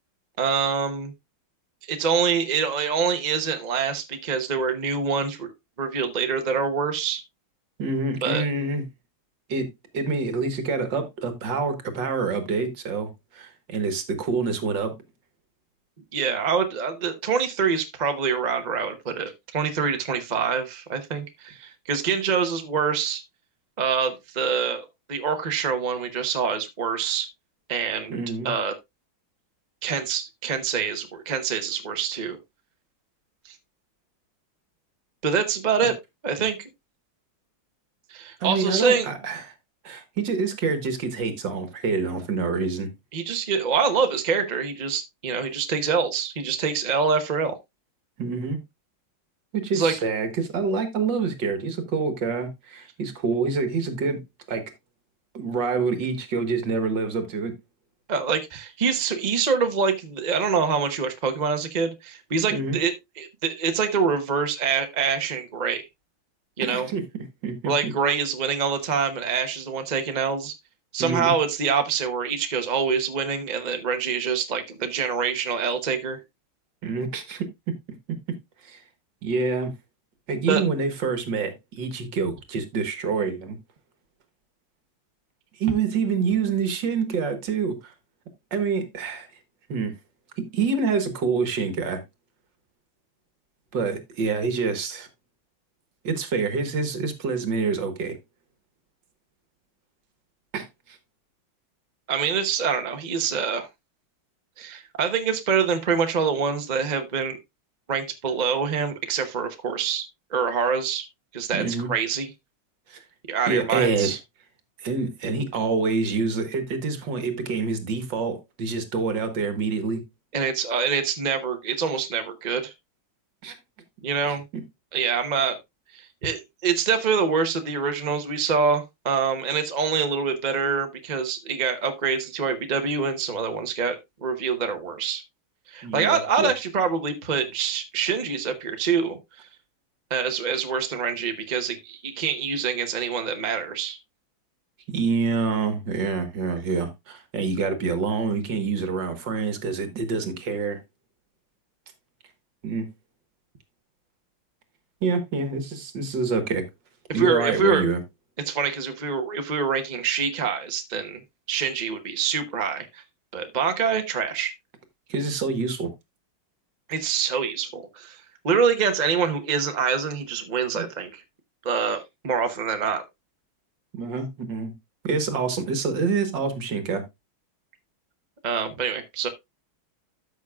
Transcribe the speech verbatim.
Um, it's only it, it only isn't last because there were new ones re- revealed later that are worse. hmm But And it, it mean, at least it got a up a power a power update. So, and it's the coolness went up. yeah, I would uh, the twenty-three is probably around where I would put it. twenty-three to twenty-five, I think. Because Ginjo's is worse. Uh, the the orchestra one we just saw is worse, and hmm uh, Kens Kensei is Kensei's is worse too. But that's about it, I think. I mean, Also I don't. saying I, he just This character just gets hates on, hated on for no reason. he just get well, I love his character. He just you know he just takes L's. He just takes L after L. hmm Which It's is like sad because I like I love his character. He's a cool guy. He's cool. He's a he's a good like rival to Ichigo. Just never lives up to it. uh, like he's he's sort of like I don't know how much you watched Pokemon as a kid, but he's like hmm it, it it's like the reverse A- Ash and Gray. You know, where like Gray is winning all the time and Ash is the one taking L's. Somehow hmm it's the opposite where Ichigo's always winning and then Renji is just like the generational L taker. hmm Yeah. Like even But when they first met, Ichigo just destroyed them. He was even using the Shinkai too. I mean, hmm. He he even has a cool Shinkai. But yeah, he just it's fair. His his his plasmid is okay. I mean, it's I don't know. He's uh I think it's better than pretty much all the ones that have been ranked below him, except for of course Urahara's because that's hmm crazy. You're out of Yeah, your and minds. and and he always used it. At, at this point, it became his default to just throw it out there immediately. And it's uh, and it's never it's almost never good. You know? Yeah, I'm not. It it's definitely the worst of the originals we saw. Um, and it's only a little bit better because it got upgrades to I B W and some other ones got revealed that are worse. Like I'd, Yeah, I'd yeah. actually probably put Sh- Shinji's up here too as as worse than Renji because it, you can't use it against anyone that matters. Yeah, yeah, yeah, yeah. And you got to be alone. You can't use it around friends because it, it doesn't care. Mm, yeah, yeah. This is this is okay. If we You're were if right we where you were, are. it's funny because if we were if we were ranking Shikai's, then Shinji would be super high, but Bankai trash. Because it's so useful. It's so useful. Literally against anyone who isn't Aizen, he just wins, I think. Uh, more often than not. Uh-huh, uh It's awesome. It's a, it is awesome, Shinkai. Um, but anyway, so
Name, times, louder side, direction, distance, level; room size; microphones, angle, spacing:
voice 1, 0.4-1.1 1.9-7.2 8.2-8.4 16.1-23.2 23.8-27.3 27.7-28.1 28.4-28.7 29.8-32.4 33.5-33.6 35.2-36.0 36.2-36.7 38.1-39.1 43.1-47.5 49.7-49.9 58.1-65.8 66.6-66.9 67.6-70.5 70.9-76.2 80.5-80.6 102.1-103.7 104.6-107.4 107.9-110.1 110.3-111.1 111.3-112.3 113.3-114.2 120.3-122.7 124.0-124.4 124.9-125.6 125.9-134.0 134.2-135.2 135.7-139.2 140.1-144.0 157.2-157.9 158.4-161.2 161.5-163.0 163.3-164.5 166.9-168.2 168.4-171.2 171.6-173.0 178.4-179.3, right 6 dB, 35° right, 0.7 m, -25 dB
voice 2, 7.8-8.9 9.5-9.7 9.9-14.9 28.1-28.5 38.4-39.4 39.8-42.9 48.2-48.6 49.5-54.2 54.5-54.6 55.3-57.5 62.5-62.8 66.6-67.0 67.4-67.9 71.0-71.3 76.8-77.7 78.1-78.2 78.6-78.8 79.2-79.7 80.3-83.6 85.6-87.9 88.5-89.3 89.7-89.9 90.4-92.0 93.7-95.1 96.0-98.2 100.5-101.0 111.5-111.9 112.9-113.0 113.5-114.2 114.8-120.0 123.4-123.6 124.5-124.6 135.8-136.5 144.9-150.8 152.6-152.9 155.0-156.7 157.1-158.0 165.1-165.9 170.7-170.8 173.9-174.7 175.0-177.0, right 4 dB, 65° right, 2.0 m, -26 dB
13.5 x 6.3 x 2.3 m
omnidirectional pair, 2.2 m